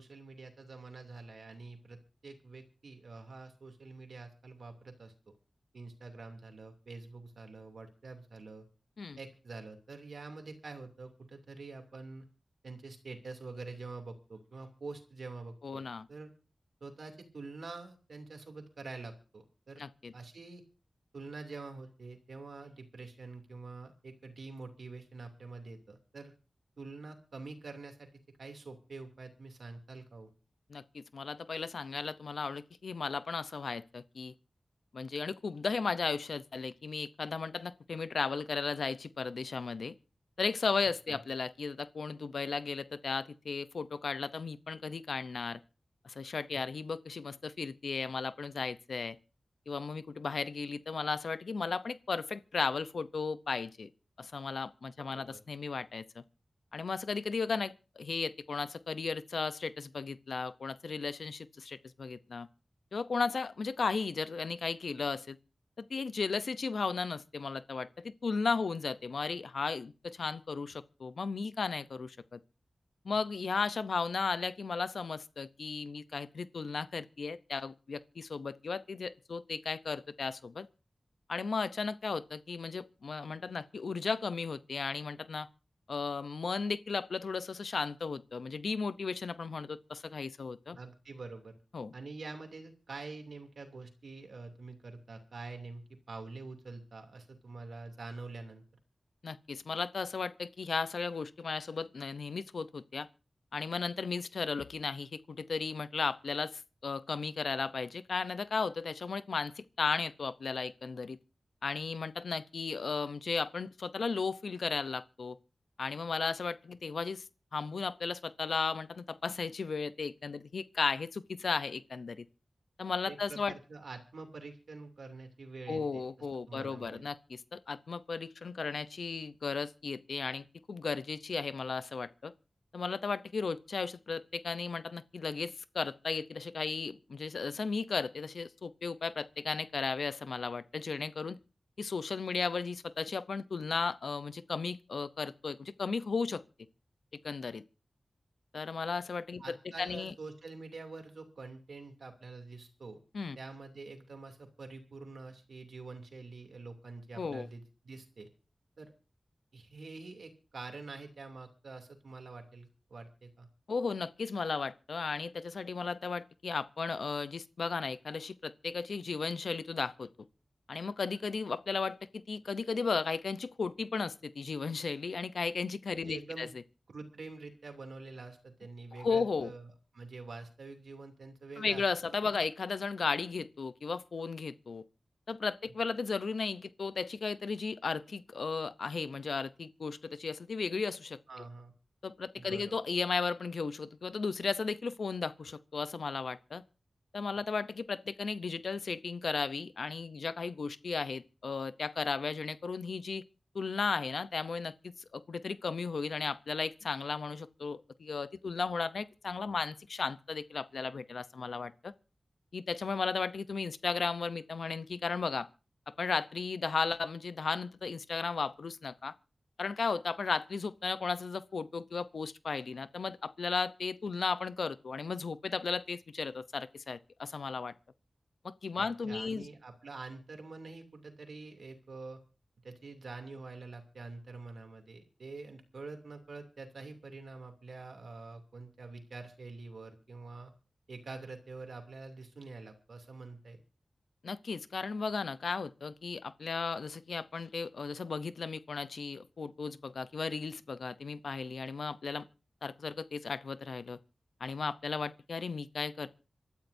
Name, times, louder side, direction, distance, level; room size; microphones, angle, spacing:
voice 1, 0.0-5.1 5.7-8.7 9.2-12.2 12.6-15.8 16.1-16.3 16.8-19.8 20.1-20.6 21.1-26.3 26.8-28.1 28.4-30.3 41.1-41.2 55.0-55.4 90.7-91.6 91.9-98.6 123.0-126.1 126.5-127.0 149.4-153.0 153.4-158.3 158.8-158.9 159.5-163.5 175.9-176.5 176.9-182.4 191.3-191.7 192.3-192.7 228.8-232.2 232.6-240.5 240.9-243.6, right 3 dB, 90° right, 2.8 m, -46 dB
voice 2, 15.6-16.1 19.8-20.1 30.7-34.3 34.9-39.9 40.4-45.6 46.0-49.2 49.7-53.9 54.2-56.2 56.7-62.5 62.9-65.4 65.8-72.4 73.0-80.7 81.3-85.5 85.9-90.8 91.7-91.9 99.2-103.1 103.5-111.2 111.6-115.4 115.8-117.2 117.5-122.3 122.8-123.5 125.7-132.3 132.7-141.4 141.8-146.4 147.2-147.6 148.5-149.4 149.8-150.1 153.1-153.4 157.2-157.5 163.7-170.1 170.7-176.5 178.9-179.5 181.6-184.8 185.3-191.2 192.0-196.6 197.1-203.2 203.5-211.9 212.5-215.5 216.0-219.1 219.6-227.7 228.4-229.5 244.2-252.2 252.6-254.0 254.4-256.1, left 4 dB, 90° left, 0.7 m, -35 dB
27.0 x 13.0 x 2.7 m
wide cardioid pair, 65°, 0 cm